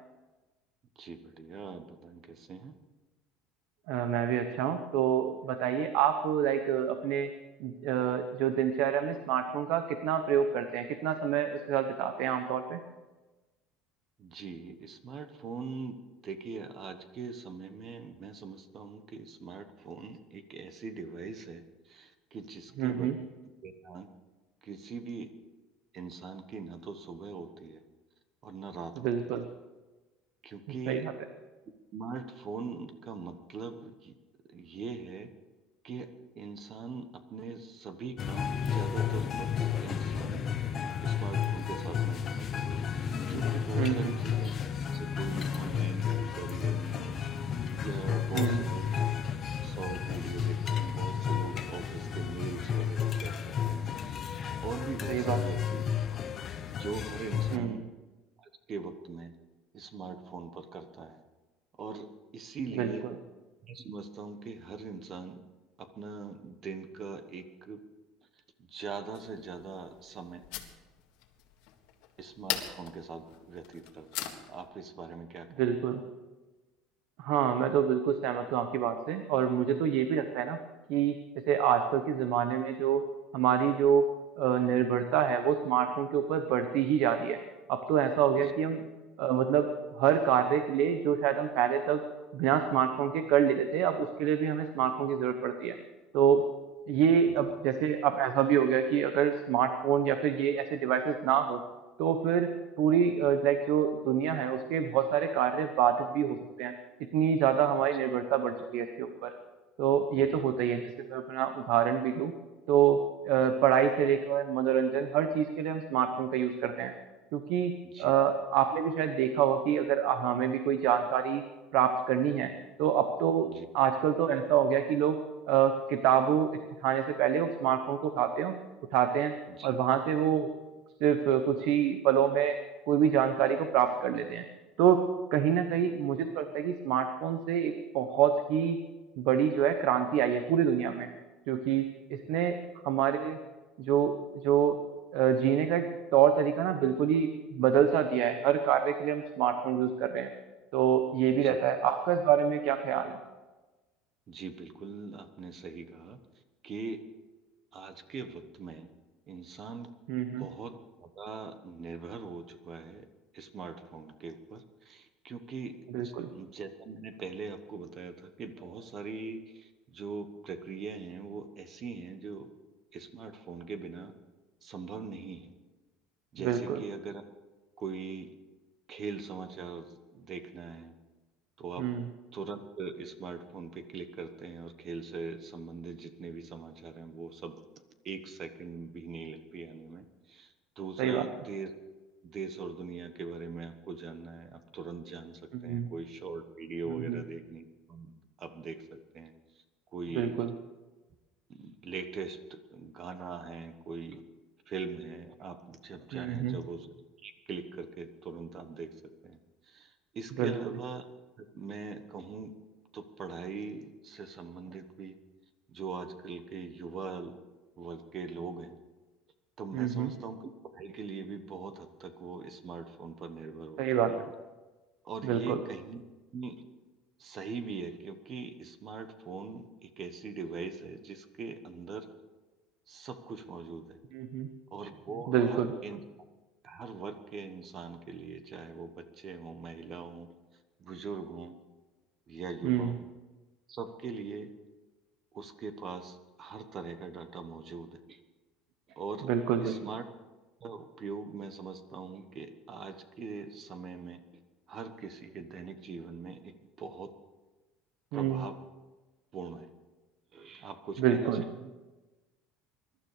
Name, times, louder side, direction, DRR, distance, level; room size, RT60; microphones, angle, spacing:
voice 1, 1.0-2.7 14.2-16.0 16.2-23.1 23.6-24.1 24.6-25.3 25.9-27.8 28.4-29.4 30.4-31.1 31.9-34.1 34.5-35.3 35.8-36.1 36.4-39.5 39.8-40.5 41.0-44.5 44.9-49.0 49.6-55.8 56.2-56.3 56.8-57.9 58.4-59.3 59.7-61.2 61.8-62.1 62.3-63.0 63.6-65.4 65.8-67.8 68.7-70.4 72.2-75.8 88.3-88.5 96.9-97.6 110.1-110.4 113.4-113.5 117.8-118.1 123.4-123.7 129.5-129.8 151.3-151.6 154.3-156.2 156.6-157.0 157.7-158.9 159.3-159.9 160.4-163.1 163.3-172.5 172.9-174.1 174.6-175.5 176.3-177.2 177.8-178.3 178.9-180.9 181.6-181.9 182.3-187.6 188.0-191.7 192.2-198.1 198.4-198.9 199.1-199.6 199.9-200.3 201.5-204.2 204.7-209.0 209.2-211.0 211.4-212.5 212.9-215.2 215.7-217.3 217.8-218.8 219.6-224.3 225.0-226.0 226.3-226.6 227.2-232.1 232.9-234.0 234.7-236.0 236.6-240.3 240.8-241.6 242.3-243.1 243.7-244.5 245.3-248.2 249.0-249.3 249.6-250.0 250.6-254.2 254.7-257.1 258.1-258.6 259.3-259.7 260.3-261.7, right 5 dB, 35° right, 10 dB, 1.2 m, -42 dB
voice 2, 3.9-7.3 7.6-12.8 22.8-23.1 29.0-29.4 30.9-31.1 43.8-44.1 48.3-48.6 55.1-55.4 57.5-57.8 62.7-62.9 75.6-76.0 77.2-80.6 80.9-81.2 81.5-83.0 83.3-84.0 84.4-87.4 87.7-88.8 89.2-92.0 92.3-95.8 96.1-96.4 96.9-101.6 102.0-102.5 102.8-106.8 107.1-109.3 109.8-112.3 112.7-116.9 117.3-121.4 121.7-122.5 122.8-123.5 123.7-125.2 125.5-128.6 128.9-129.3 129.6-130.5 131.0-132.6 132.9-134.4 134.8-138.8 139.2-141.1 141.5-142.6 142.8-143.4 143.8-144.1 144.4-144.8 145.1-150.3 150.7-153.2 160.1-160.5 165.9-166.3 176.4-176.8 181.8-182.0 191.0-191.3 195.5-195.9 196.9-197.2 200.2-200.5 206.1-206.6 210.4-210.5 219.7-220.1 223.8-224.2 225.2-225.6 234.1-234.5 235.3-235.8 242.6-242.9 249.3-249.8 258.1-258.4 261.0-261.4, right 9 dB, 70° right, 9 dB, 1.0 m, -27 dB
sound 1, 38.2-57.6, left 8 dB, 30° left, 0.9 m, -32 dB
sound 2, 69.1-74.7, left 12 dB, 75° left, 1.8 m, -41 dB
21.5 x 12.0 x 5.0 m, 1.2 s
cardioid pair, 160°, 0 cm